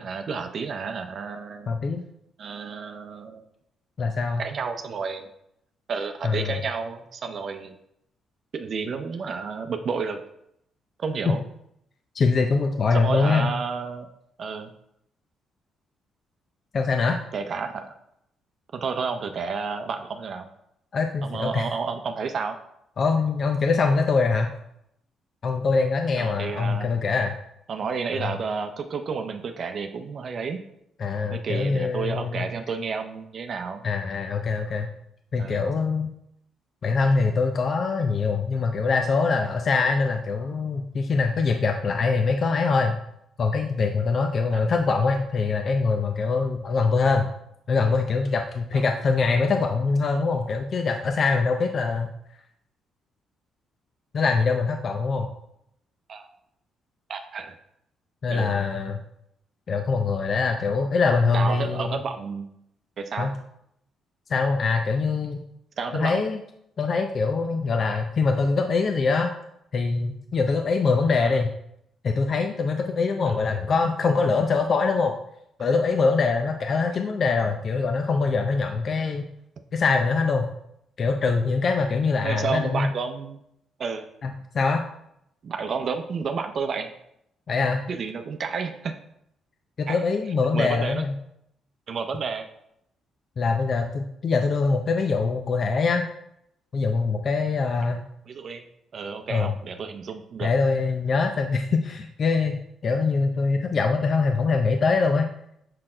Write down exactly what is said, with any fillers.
À, cứ hỏi tí là hả, Hợp lý ờ, là cãi sao? nhau xong rồi, ừ, hỏi tí cãi Ờ, nhau xong rồi chuyện gì nó cũng hả, bực bội được, không hiểu. chuyện gì cũng bực bội Xong được rồi luôn hả, á. ờ, Sao sao nữa? kể cả hả, thôi thôi thôi ông thử kể bạn của ông như nào, Ờ, ông ông, ok. ông, ông, ông thấy sao? Ủa, ông, ông chửi xong cái tôi rồi hả? Ông tôi đang lắng nghe Ờ, mà thì ông kêu tôi kể à? ông nói đi nãy giờ À, ờ, cứ, cứ, cứ một mình tôi kể thì cũng hơi ấy, à hơi kiểu kỳ, để tôi ông như, kể xem tôi nghe ông như thế nào. à, à ok ok. Thì kiểu Ừ. bản thân thì tôi có nhiều nhưng mà kiểu đa số là ở xa ấy, nên là kiểu chỉ khi nào có dịp gặp lại thì mới có ấy thôi. Còn cái việc mà tôi nói kiểu là thất vọng ấy thì là cái người mà kiểu ở gần tôi hơn, ở gần tôi thì kiểu gặp thì gặp thường ngày mới thất vọng hơn đúng không, kiểu chứ gặp ở xa mình đâu biết là nó làm gì đâu mình thất vọng đúng không. Nên Ừ. là kiểu có một người đấy là kiểu ý là bình thường Sao thì ông thất vọng về sao? hả? Sao không? À kiểu như Sao ông tôi thất vọng? thấy tôi thấy kiểu gọi là khi mà tôi góp ý cái gì đó thì ví dụ tôi góp ý mười vấn đề đi, thì tôi thấy tôi mới góp ý đúng không, gọi là Ừ. có không có lửa sao có khói đúng không. Và tôi góp ý mười vấn đề là nó cả hết chín vấn đề rồi, kiểu gọi nó không bao giờ nó nhận cái cái sai của nó hết luôn, kiểu trừ những cái mà kiểu như là Ê, à sao nó ông bạn định. của ông, ừ, À, sao á? bạn của ông giống giống bạn tôi vậy, Vậy à? cái gì nó cũng cãi. Cái tôi góp ý mười vấn mười đề vấn đề nó, là mười một vấn đề. là bây giờ tôi, bây giờ tôi đưa một cái ví dụ cụ thể nhá. Ví dụ một cái ờ, Ví dụ đi, ừ, ok ờ, không, để tôi hình dung cũng được. để tôi nhớ xem cái kiểu như tôi thất vọng á, tôi không thèm không thèm nghĩ tới luôn á.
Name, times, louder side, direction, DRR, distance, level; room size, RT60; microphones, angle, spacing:
voice 1, 0.0-1.8 2.4-3.4 4.4-5.3 5.9-7.8 8.5-10.2 11.0-11.4 12.9-14.1 14.4-14.7 17.3-17.9 18.7-20.5 21.2-22.6 26.2-26.9 27.7-30.6 31.3-33.8 35.4-35.6 44.5-44.6 56.1-56.3 57.1-57.6 58.3-58.5 61.3-62.5 63.0-63.3 65.8-66.2 71.2-71.4 82.2-83.4 83.8-84.1 85.4-86.9 87.9-89.0 89.9-90.0 90.5-91.0 91.9-92.5 98.3-98.6 98.9-100.5, right 5 dB, 55° right, 7 dB, 0.7 m, -31 dB
voice 2, 1.7-2.0 4.0-4.4 6.2-6.6 12.1-13.5 16.7-17.2 20.9-21.7 23.0-24.5 25.4-27.3 28.1-28.3 31.0-32.5 33.8-34.9 35.3-36.1 36.8-42.9 43.4-47.3 47.7-52.1 54.1-55.3 58.2-59.0 59.7-62.0 63.2-63.3 64.3-65.4 65.9-66.4 66.8-69.3 69.7-71.5 72.0-75.2 75.6-79.3 79.7-80.5 81.0-82.9 84.2-84.8 87.5-87.8 89.8-91.1 93.4-96.0 96.7-98.0 99.3-99.5 100.4-102.6 102.8-105.3, left 4 dB, 50° left, 4 dB, 0.6 m, -23 dB
6.6 x 4.2 x 4.4 m, 0.75 s
cardioid pair, 90°, 0 cm